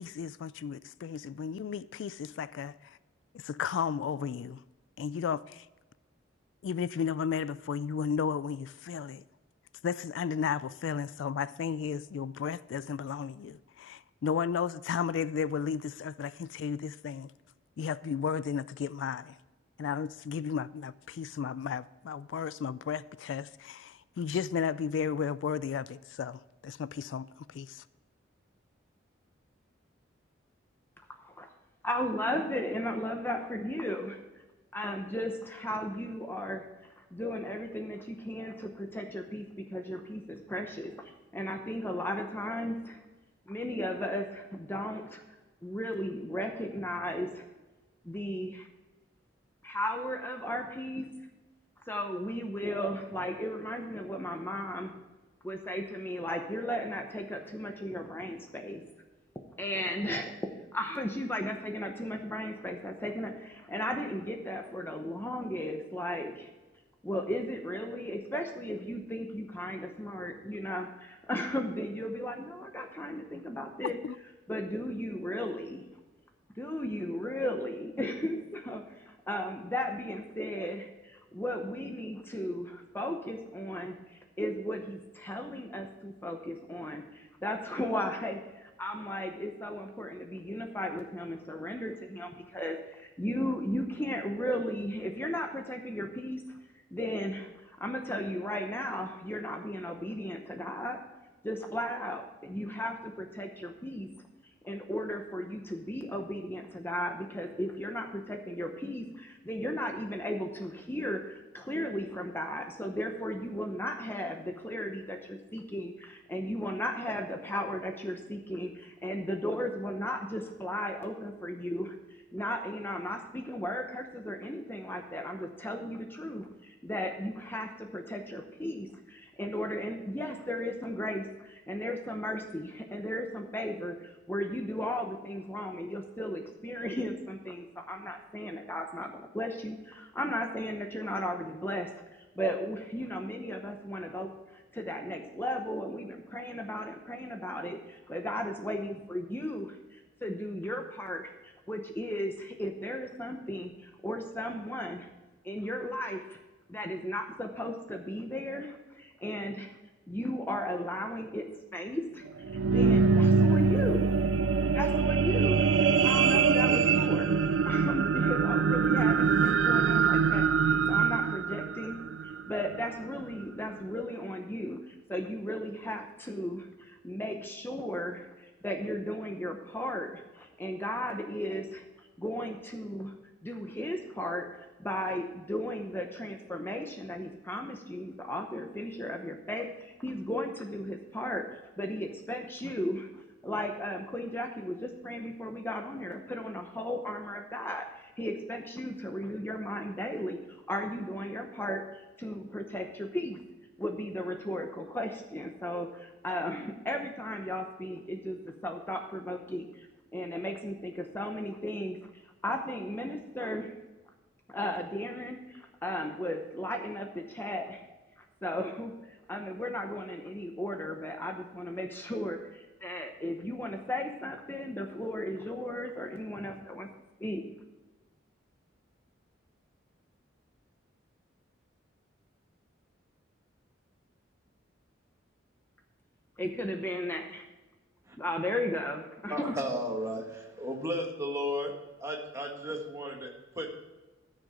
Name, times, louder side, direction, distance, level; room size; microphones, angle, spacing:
voice 1, 0.0-3.0 3.3-4.6 5.0-5.7 6.6-9.2 9.8-17.3 17.8-19.4 19.8-27.8 73.8-74.2, left 7 dB, 75° left, 0.3 m, -34 dB
voice 2, 31.8-34.2 34.7-43.0 43.5-45.2 45.6-47.4 48.0-48.7 49.6-51.1 51.9-54.9 55.4-58.8 59.5-60.4 60.7-66.5 67.0-74.0 74.5-75.8 76.6-96.6 96.9-101.0 101.4-104.1 104.6-122.0 122.3-141.9 142.4-155.1 155.4-156.4 156.7-159.7 160.1-161.5 161.7-162.3 162.7-164.2 164.7-172.0 172.5-183.1 183.4-191.4 191.8-193.1 193.4-201.8 202.2-203.4 203.8-209.9 210.1-213.7 214.5-217.8 218.2-218.9 219.3-226.9 227.2-227.4 236.4-237.4 238.2-239.5, left 1 dB, 10° left, 0.8 m, -35 dB
sound 1, 162.3-172.8 173.4-173.5, right 5 dB, 70° right, 0.3 m, -24 dB
voice 3, 239.3-241.7 242.0-243.7, equal, 15° right, 1.8 m, -34 dB
13.5 x 6.5 x 4.9 m
head